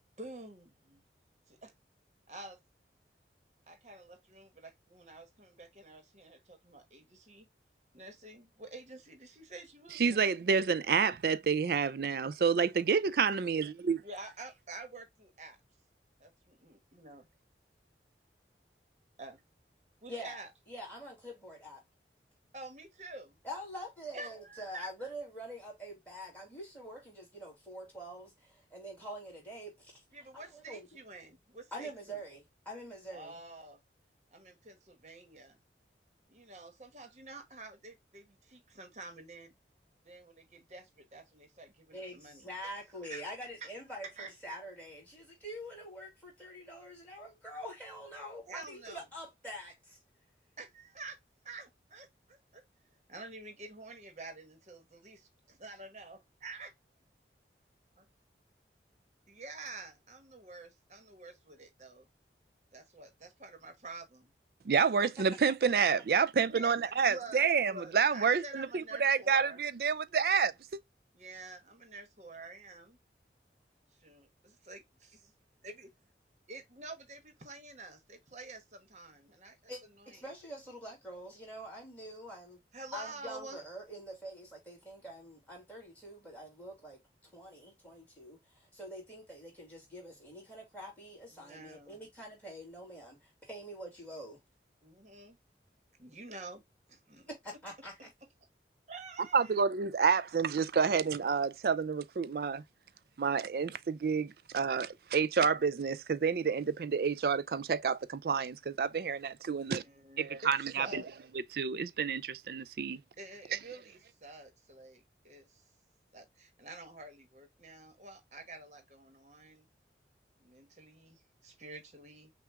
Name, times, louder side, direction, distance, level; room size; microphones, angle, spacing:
voice 1, 0.2-1.0 1.5-1.7 2.3-2.6 3.7-7.5 7.9-10.2 14.0-15.6 16.2-17.3 19.2-19.4 20.0-20.5 22.5-23.4 24.1-24.9 30.1-32.2 33.1-33.8 34.3-35.6 36.3-39.5 40.0-42.5 43.1-43.2 43.6-43.7 44.2-44.3 48.5-49.0 50.6-51.2 51.4-52.6 53.1-56.7 58.0-58.1 59.3-62.1 62.7-64.3 66.5-69.6 71.1-73.0 74.0-75.3 75.6-75.9 76.5-79.7 80.0-80.2 82.7-83.6 91.3-92.0 94.8-95.4 96.0-96.6 96.9-97.3 98.9-99.6 109.5-111.1 113.2-115.6 116.1-119.7 120.4-122.3, right 2 dB, 40° right, 1.2 m, -49 dB
voice 2, 10.0-14.0 64.7-70.5 99.3-102.6 103.2-109.8 110.2-111.0 111.5-113.0 113.5-113.6, right 6 dB, 60° right, 0.4 m, -29 dB
voice 3, 20.7-21.8 23.4-30.0 30.3-30.9 31.7-33.4 41.9-50.0 79.7-82.6 82.9-94.4 97.4-98.1, equal, 10° left, 2.3 m, -45 dB
5.8 x 2.4 x 3.4 m
head